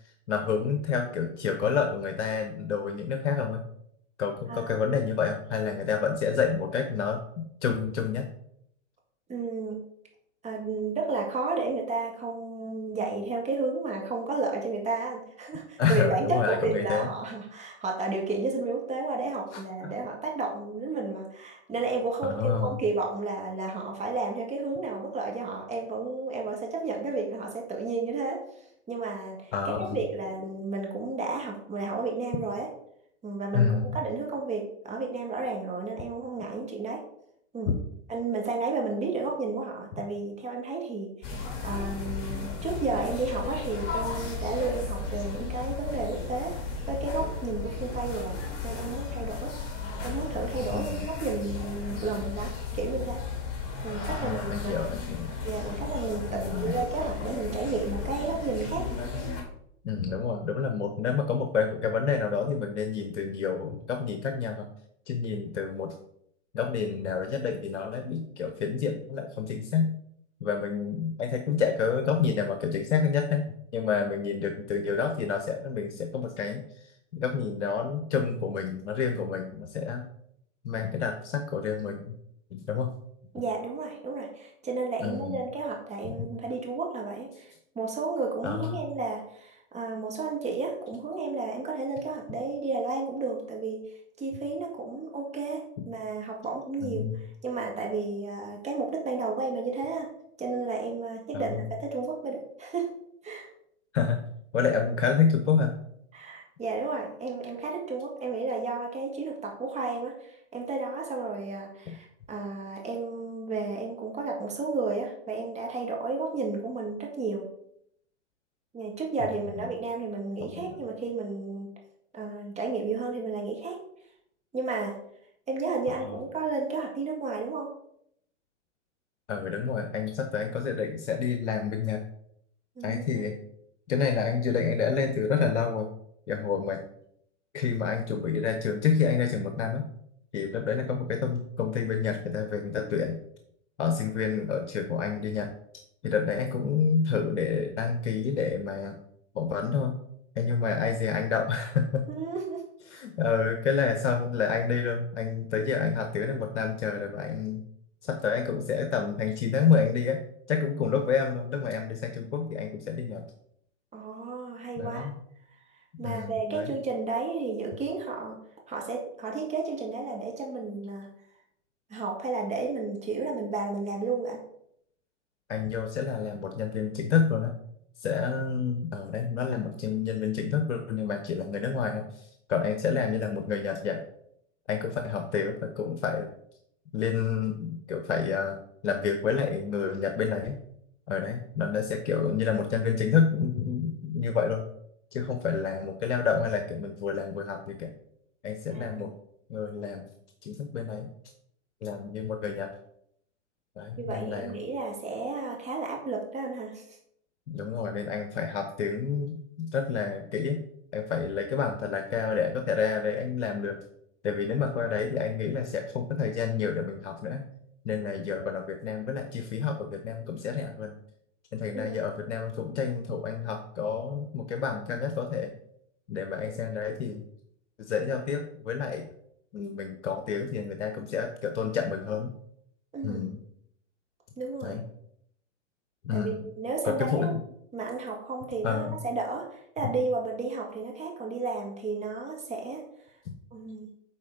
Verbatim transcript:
Nó hướng theo, kiểu, chiều có lợi của người ta đối với những nước khác không ấy? Có có có cái À. vấn đề như vậy không? Hay là người ta vẫn sẽ dạy một cách nó chung chung nhất? Ừm, ờ, rất là khó để người ta không dạy theo cái hướng mà không có lợi cho người ta á. Tại vì bản Đúng chất rồi, ai của cũng việc nghĩ là thế. họ họ tạo điều kiện cho sinh viên quốc tế qua đấy học là để họ tác động đến mình mà, nên là em cũng không em cũng hông Ờ. kỳ vọng là là họ phải làm theo cái hướng nào bất lợi cho họ. Em vẫn em vẫn sẽ chấp nhận cái việc là họ sẽ tự nhiên như thế. Nhưng mà cái cái Ờ. việc là mình cũng đã học đại học ở Việt Nam rồi á, ừm, và mình cũng có Ừm. định hướng công việc ở Việt Nam rõ ràng rồi nên em cũng hông ngại những chuyện đấy. Ừm, anh mình sang đấy và mình biết được góc nhìn của họ, tại vì theo em thấy thì, ờm, trước giờ em đi học á thì em đã luôn học về những cái vấn đề quốc tế với cái góc nhìn của phương Tây rồi, nên em muốn thay đổi, em muốn thử thay đổi cái góc nhìn lần đó, kiểu như thế. Bằng cách là À, mình, mình hiểu, mình hiểu. yeah, bằng cách là mình tự lên kế hoạch để mình trải nghiệm một cái góc nhìn khác. Ừm, đúng rồi, đúng là một nếu mà có một cái cái vấn đề nào đó thì mình nên nhìn từ nhiều góc nhìn khác nhau thôi, chứ nhìn từ một góc nhìn nào đó nhất định thì nó lại bị, kiểu, phiến diện, nó lại không chính xác. Và mình anh thấy cũng chả có góc nhìn nào mà, kiểu, chính xác nhất đấy, nhưng mà mình nhìn được từ nhiều góc thì nó sẽ mình sẽ có một cái góc nhìn nó chung của mình, nó riêng của mình, nó sẽ mang cái đặc sắc của riêng mình, đúng không? Dạ, đúng rồi, đúng rồi. Cho nên là em mới lên Ừm. kế hoạch là em phải đi Trung Quốc là vậy. Một số người cũng hướng Ờ. em là ờ, một số anh chị á cũng hướng em là em có thể lên kế hoạch để đi Đài Loan cũng được, tại vì chi phí nó cũng ô kê, mà học bổng cũng nhiều. Ừm. Nhưng mà tại vì, ờ, cái mục đích ban đầu của em là như thế á, cho nên là em, ơ, nhất Ờ. định là phải tới Trung Quốc mới được. Với lại em khá là thích Trung Quốc hả? Dạ, đúng rồi, em em khá thích Trung Quốc. Em nghĩ là do cái chuyến thực tập của khoa em á, em tới đó xong rồi, à, à, em về em cũng có gặp một số người á, và em đã thay đổi góc nhìn của mình rất nhiều. Yeah, trước giờ thì mình ở Việt Ừm. Nam thì mình nghĩ khác, nhưng mà khi mình, ờ, trải nghiệm nhiều hơn thì mình lại nghĩ khác. Nhưng mà em nhớ hình như anh Ờ. cũng có lên kế hoạch đi nước ngoài, đúng hông? Ừ, đúng rồi, anh sắp tới anh có dự định sẽ đi làm bên Nhật. Đấy, Ừm. thì cái này là anh dự định anh đã lên từ rất là lâu rồi, kiểu, hồi mà khi mà anh chuẩn bị ra trường trước khi anh ra trường một năm á, thì lúc đấy là có một cái tông công ty bên Nhật người ta về người ta tuyển, ờ, sinh viên ở trường của anh đi Nhật. Thì đợt đấy anh cũng thử để đăng ký để mà phỏng vấn thôi, thế nhưng mà ai dè anh đậu. Ừ, cái là xong là anh đi luôn, anh tới giờ anh học tiếng được một năm trời rồi và anh sắp tới anh cũng sẽ tầm tháng chín, tháng mười anh đi á, chắc cũng cùng lúc với em luôn, lúc mà em đi sang Trung Quốc thì anh cũng sẽ đi Nhật. Ồ, hay quá! Đấy. Mà về Ừm, cái đấy. chương trình đấy thì dự kiến họ họ sẽ họ thiết kế chương trình đấy là để cho mình, ờ, học hay là để mình, kiểu là, mình vào là mình làm luôn vậy anh? Anh vô sẽ là làm một nhân viên chính thức luôn á, sẽ ở đấy nó là một chân nhân viên chính thức luôn, nhưng mà chỉ là người nước ngoài thôi. Còn anh sẽ làm như là một người Nhật vậy, anh cũng phải học tiếng và cũng phải lên kiểu, phải, ờ, làm việc với lại người Nhật bên đấy ấy. Ở đấy, nó nó sẽ, kiểu như là, một nhân viên chính thức, ưm, ưm, như vậy luôn, chứ không phải là một cái lao động hay là, kiểu, mình vừa làm vừa học gì cả. Anh sẽ là À. một người làm chính thức bên đấy, làm như một người Nhật. Đấy, Như vậy nên thì em là nghĩ là sẽ, a, khá là áp lực đó anh ha? Đúng rồi, nên anh phải học tiếng rất là kỹ, anh phải lấy cái bằng thật là cao để có thể ra đấy anh làm được. Tại vì nếu mà qua đấy thì anh nghĩ là sẽ không có thời gian nhiều để mình học nữa, nên là giờ còn ở Việt Nam với lại chi phí học ở Việt Nam cũng sẽ rẻ hơn. Nên thành ra giờ Ừm. ở Việt Nam anh cũng tranh thủ anh học có một cái bằng cao nhất có thể, để mà anh sang đấy thì dễ giao tiếp, với lại, ừm, mình có tiếng thì người ta cũng sẽ, kiểu, tôn trọng mình hơn. Ừm. Ừm. Đúng rồi. Đấy. Tại vì Ừm, nếu còn sang cái đấy vụ á, mà anh học không thì nó nó ờ. sẽ đỡ, tức là đi mà mình đi học thì nó khác, còn đi làm thì nó sẽ ừm.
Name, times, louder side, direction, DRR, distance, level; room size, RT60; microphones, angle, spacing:
voice 1, 0.3-3.6 4.2-8.3 15.8-17.1 19.5-19.9 22.2-22.8 29.5-30.0 33.5-34.0 37.7-37.8 50.7-51.0 54.1-55.3 56.3-56.7 59.8-64.7 65.1-65.9 66.5-69.9 70.4-80.0 80.6-82.2 82.5-82.9 85.0-85.4 86.0-86.3 88.4-88.8 96.8-97.2 101.3-101.6 103.9-104.2 104.5-105.7 111.9-112.0 120.4-120.8 126.0-126.2 129.3-132.0 132.8-133.3 133.9-135.9 136.3-136.8 137.5-139.9 140.3-143.2 143.8-145.5 146.0-149.0 149.3-149.9 150.4-152.0 152.9-157.6 158.0-160.2 160.5-163.2 164.8-165.2 166.0-166.7 175.5-177.5 178.0-184.0 184.7-186.3 186.9-188.6 188.8-190.6 191.1-194.6 195.1-197.9 198.4-199.1 199.5-200.1 200.4-201.1 201.8-202.7 203.8-204.6 207.5-210.6 210.9-213.8 214.2-217.4 217.8-220.9 221.5-225.5 226.1-227.2 227.8-229.0 229.5-232.3 233.0-233.4 234.6-234.8 236.0-236.5 236.8-237.4 238.6-239.0 243.3-243.4, left 6 dB, 75° left, 6 dB, 0.9 m, -29 dB
voice 2, 4.5-4.8 9.3-9.8 10.4-28.4 28.9-32.7 33.2-37.0 37.5-37.7 38.1-46.6 46.9-49.5 50.0-53.2 53.8-54.9 55.4-58.9 83.3-93.8 94.2-97.1 97.4-100.1 100.4-102.9 103.2-103.5 106.1-117.4 118.7-121.7 122.1-123.8 124.5-125.0 125.5-127.7 132.8-133.3 152.1-152.6 163.9-165.1 166.0-168.4 168.7-171.1 171.9-174.4 198.7-199.1 204.0-206.8 221.7-222.0 232.9-233.2 234.4-234.8 236.1-237.4 237.7-242.8 243.5-243.9, right 3 dB, 20° right, 0 dB, 1.9 m, -32 dB
sound 1, 41.2-59.4, left 5 dB, 40° left, 2.3 m, -34 dB
8.3 x 4.4 x 3.8 m, 0.70 s
hypercardioid pair, 110°, 36 cm